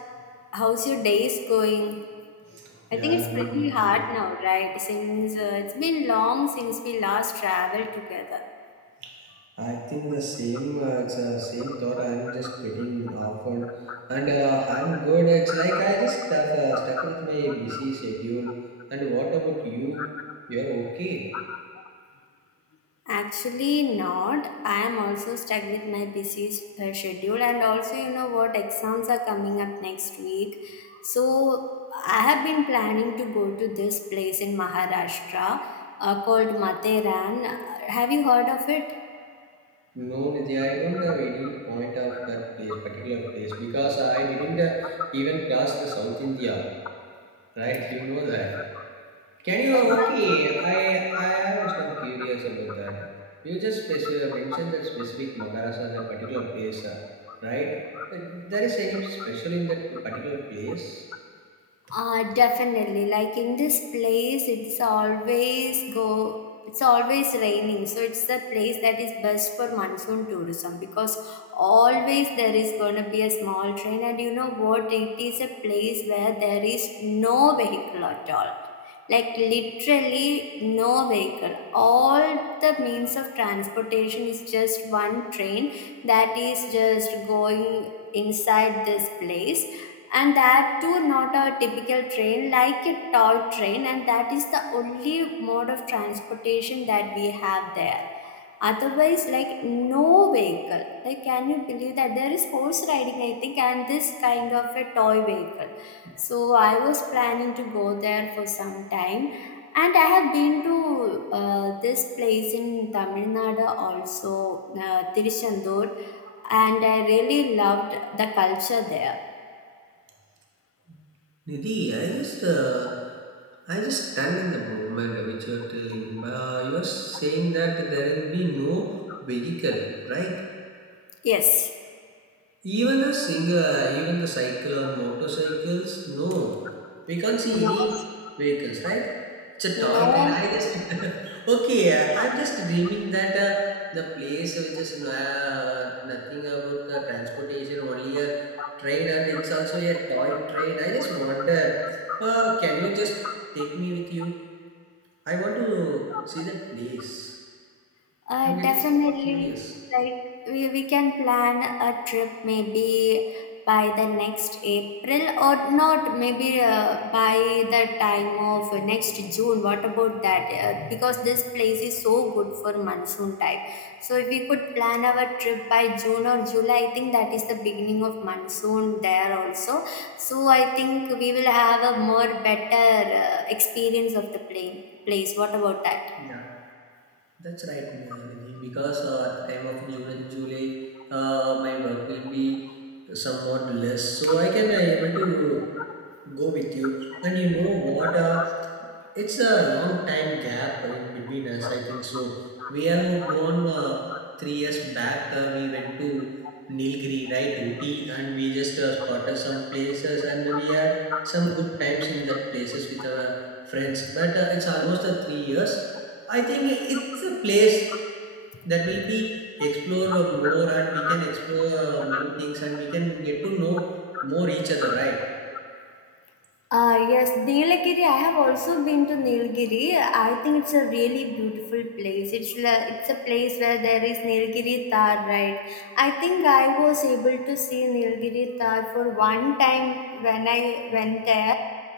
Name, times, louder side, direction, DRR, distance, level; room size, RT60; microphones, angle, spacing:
voice 1, 0.5-2.0 2.9-8.4 13.9-14.0 15.6-15.8 16.7-16.8 17.7-17.8 20.0-20.1 21.3-21.6 23.1-31.6 31.9-35.7 36.0-38.9 42.1-42.2 48.5-48.6 49.7-50.4 51.1-51.3 51.6-52.1 54.5-54.6 58.0-58.1 61.9-66.4 66.8-78.5 79.1-98.0 98.6-105.9 106.3-116.1 116.4-119.2 131.2-131.7 135.5-135.6 137.4-137.9 139.8-140.4 142.2-142.3 148.6-148.7 150.5-150.6 152.1-152.2 153.2-153.3 156.1-156.2 158.3-159.5 159.9-160.2 160.5-184.8 185.1-186.0 198.0-198.4 201.6-202.2 202.6-202.7 204.1-204.2 210.5-210.6 211.1-211.2 213.0-213.1 219.6-219.7 220.4-220.5 220.9-221.1 222.1-222.2 224.1-224.2 224.8-224.9 226.7-241.5, left 6 dB, 70° left, 8 dB, 0.3 m, -23 dB
voice 2, 2.9-4.0 9.6-13.7 14.1-18.5 18.9-20.0 20.5-21.2 30.9-31.0 39.9-46.6 47.6-48.5 49.4-53.0 53.4-57.0 57.4-57.7 58.1-61.0 120.9-121.0 121.5-122.9 123.7-129.0 129.2-130.3 132.6-136.6 137.1-137.9 138.4-139.1 139.6-143.6 143.9-148.3 148.8-151.7 152.2-153.2 153.5-154.3 155.3-157.3 158.4-158.8 159.2-159.7 186.2-186.5 187.4-190.7 191.1-192.6 193.1-195.6 196.3-197.0 197.2-198.4 199.2-202.4 202.7-204.0 204.4-206.3 206.7-210.9 211.2-213.3 213.7-215.8 216.3-217.8 218.6-219.3 219.6-223.9 224.2-225.2, right 2 dB, 50° right, 0 dB, 0.7 m, -26 dB
6.5 x 3.0 x 5.3 m, 2.1 s
head